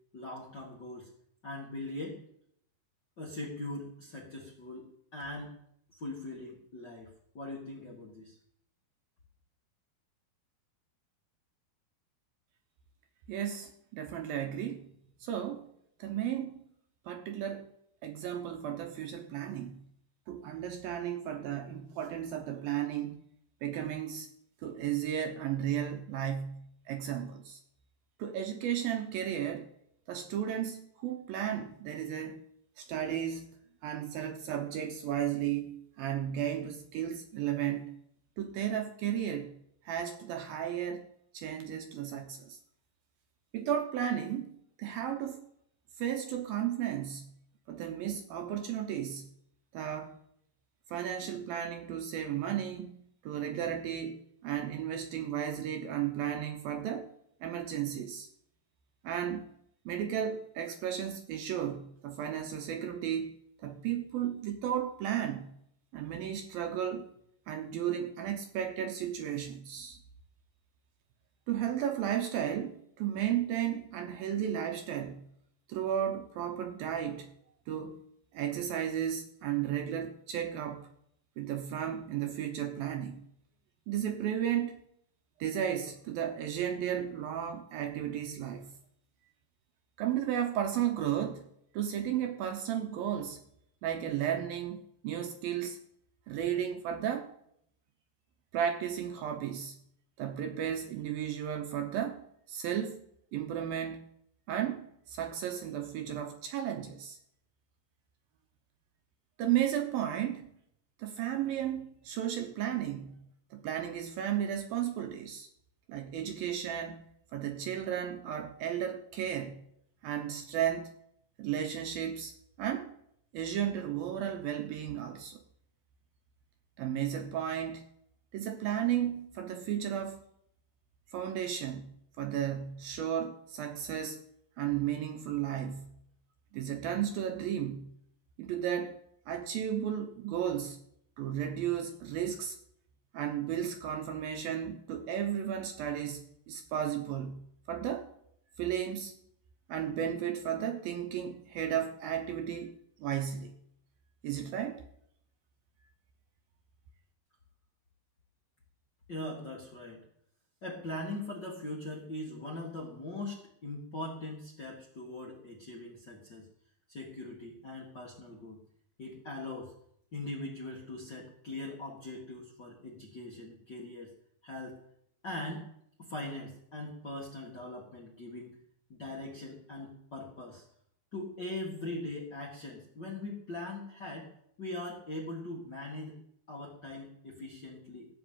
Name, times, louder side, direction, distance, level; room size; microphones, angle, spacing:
voice 1, 0.1-1.1 1.4-2.2 3.2-4.9 5.1-5.5 5.9-7.1 7.3-8.4 159.1-160.0 160.6-166.5 166.9-168.6 169.0-169.7 170.1-174.1 174.4-174.8 175.2-175.6 176.0-178.5 178.9-180.6 181.1-184.3 184.6-186.2 186.5-188.1, left 2 dB, 50° left, 1.3 m, -41 dB
voice 2, 13.3-14.9 15.2-15.7 16.0-16.6 17.1-17.7 18.0-19.9 20.3-23.2 23.6-24.3 24.6-27.6 28.2-29.7 30.1-32.4 32.8-33.5 33.8-37.9 38.4-39.5 39.9-41.1 41.3-42.6 43.5-45.5 46.0-47.3 47.7-49.3 49.7-50.2 50.9-57.1 57.4-58.3 59.0-59.5 59.9-63.3 63.6-65.5 65.9-67.1 67.5-70.0 71.5-75.3 75.7-77.3 77.7-78.0 78.3-80.9 81.4-83.3 83.9-84.8 85.4-88.7 90.0-91.5 91.7-93.4 93.8-95.8 96.3-97.3 98.5-99.8 100.2-103.0 103.3-104.1 104.5-107.2 109.4-110.5 111.0-113.3 113.5-115.5 115.9-119.6 120.0-120.9 121.4-122.9 123.3-125.4 126.8-127.9 128.3-130.2 131.1-134.2 134.6-136.0 136.5-138.0 138.4-139.0 139.3-140.8 141.2-142.6 143.1-148.1 148.6-149.1 149.7-153.5 154.2-154.8, right 10 dB, 75° right, 2.4 m, -34 dB
15.0 x 5.9 x 8.8 m
omnidirectional pair, 4.8 m